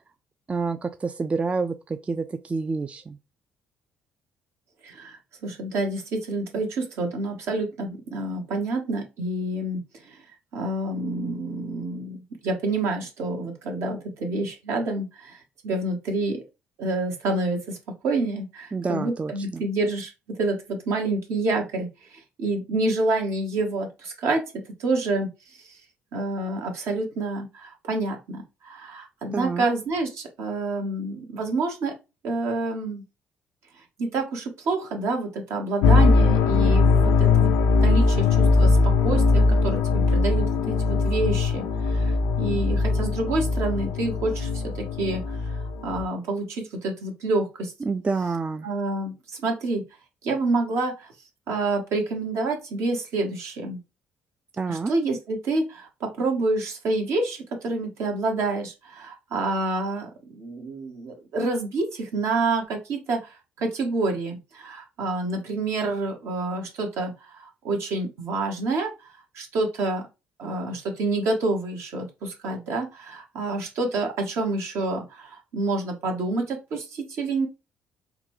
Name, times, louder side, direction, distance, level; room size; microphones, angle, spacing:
voice 1, 0.5-3.2 18.7-19.6 29.3-29.6 47.8-48.7 54.6-54.9, right 4 dB, 25° right, 0.3 m, -28 dB
voice 2, 4.8-10.2 10.5-16.4 16.8-17.8 18.0-25.3 25.6-25.8 26.1-31.9 32.2-33.0 34.0-37.5 37.8-47.7 48.6-49.8 50.2-51.1 51.5-53.8 54.7-70.0 70.4-77.5, right 2 dB, 65° right, 1.1 m, -28 dB
sound 1, 35.8-46.0, left 4 dB, 75° left, 0.5 m, -20 dB
3.7 x 2.2 x 3.0 m
hypercardioid pair, 55°, 5 cm